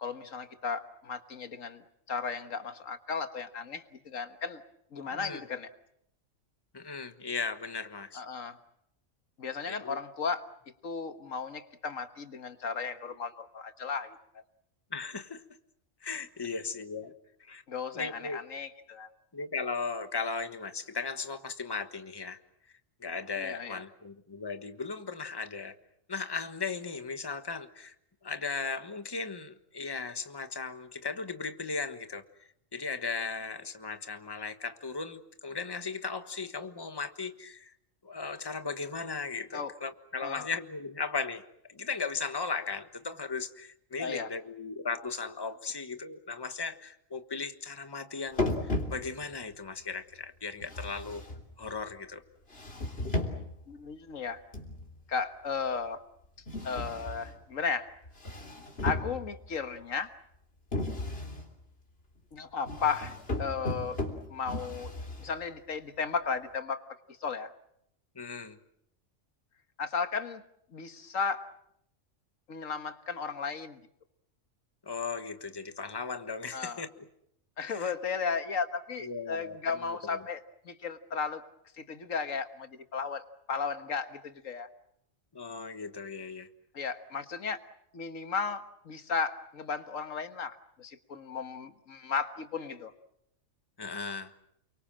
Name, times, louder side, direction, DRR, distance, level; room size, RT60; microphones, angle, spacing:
voice 1, 0.0-4.6 4.9-5.7 8.1-8.6 9.4-10.4 10.8-14.4 17.7-19.1 23.4-23.8 39.5-39.7 40.2-40.5 44.0-44.3 53.7-54.4 55.1-56.0 56.6-57.9 58.8-60.1 62.3-64.0 64.3-64.9 65.2-66.8 67.2-67.5 69.8-70.4 70.7-71.4 72.5-73.8 76.5-76.8 77.6-81.4 81.8-84.7 86.7-87.6 87.9-92.9, left 5 dB, 85° left, 9 dB, 1.9 m, -35 dB
voice 2, 5.0-5.4 6.7-8.2 9.7-10.0 14.9-15.4 16.0-17.1 17.4-17.6 17.9-18.4 19.3-22.4 23.0-25.7 26.1-27.9 28.2-32.2 32.7-37.7 38.0-41.4 41.7-51.2 51.6-52.2 68.1-68.6 74.8-77.1 77.7-77.9 79.0-80.2 85.3-86.5 93.8-94.3, left 4 dB, 20° left, 8 dB, 1.3 m, -37 dB
sound 1, 48.3-49.4 50.6-51.8 52.5-53.6 54.5-55.0 56.5-57.4 58.0-59.5 60.7-61.5 62.6-65.4, left 2 dB, 50° left, 3.6 m, -35 dB
29.5 x 23.5 x 7.6 m, 0.76 s
omnidirectional pair, 1.3 m